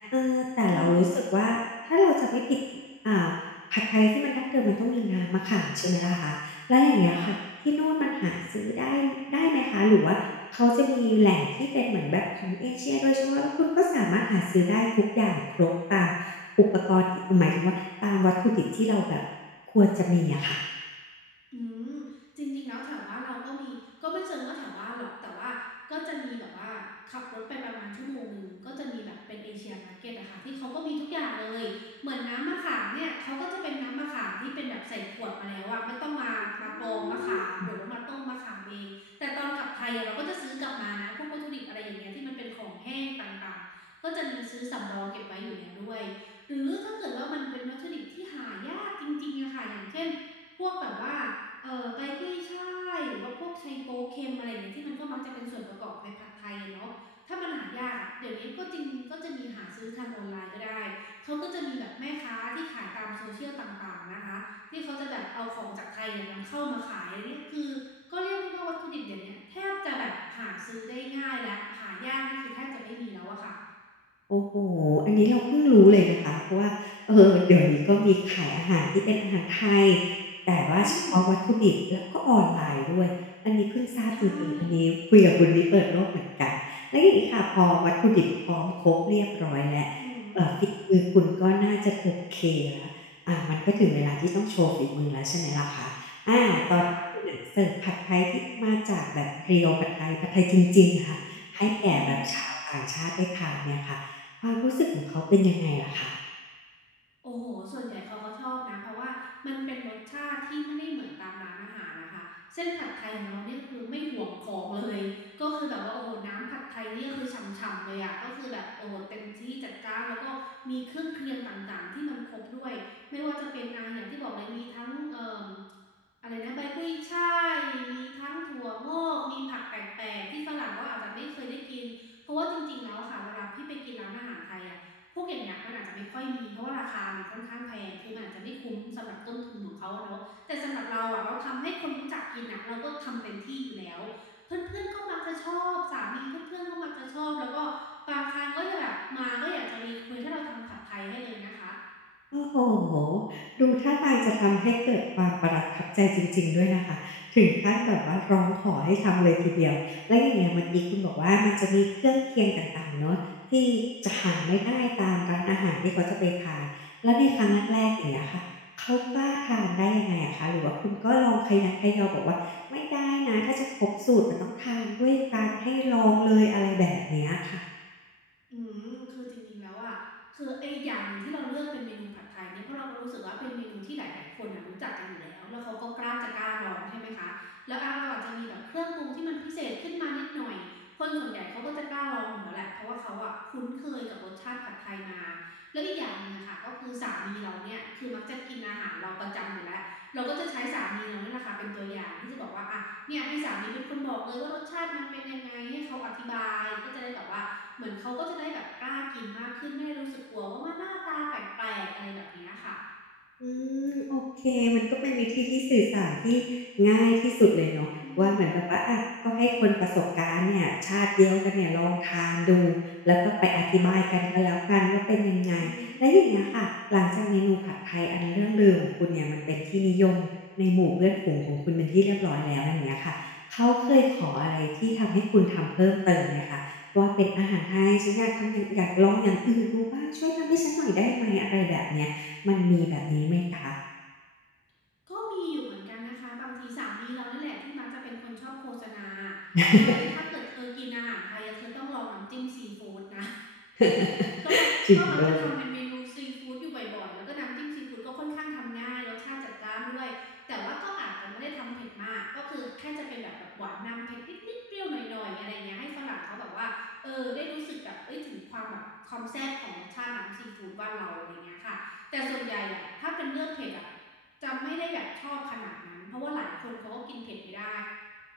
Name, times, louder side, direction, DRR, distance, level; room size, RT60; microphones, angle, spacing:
voice 1, 0.1-1.6 1.9-2.6 3.0-3.3 3.7-7.4 7.6-19.2 19.7-20.6 36.8-37.4 74.3-80.1 80.5-83.1 83.4-90.0 90.3-90.5 90.9-96.8 97.1-98.3 98.6-106.2 152.3-163.2 163.5-168.4 168.8-173.7 174.0-177.6 213.4-217.9 218.2-222.8 223.1-230.3 230.6-243.8 249.5-250.0 253.8-255.4, left 2 dB, 75° left, -1 dB, 0.7 m, -24 dB
voice 2, 0.7-1.1 7.1-7.3 21.5-50.1 50.6-51.3 51.6-56.9 57.3-64.4 64.7-67.8 68.1-73.6 80.8-81.3 84.1-84.8 90.0-90.4 96.5-97.0 101.9-102.3 107.2-112.2 112.5-125.6 126.2-134.8 135.1-151.7 164.0-164.4 167.4-167.8 175.4-175.5 178.5-180.0 180.3-212.8 218.0-218.6 223.8-224.4 225.6-226.0 245.1-249.3 249.7-253.4 254.4-254.7 254.9-273.8 274.4-277.8, left 1 dB, 40° left, -5 dB, 1.8 m, -37 dB
6.0 x 5.5 x 6.0 m, 1.3 s
head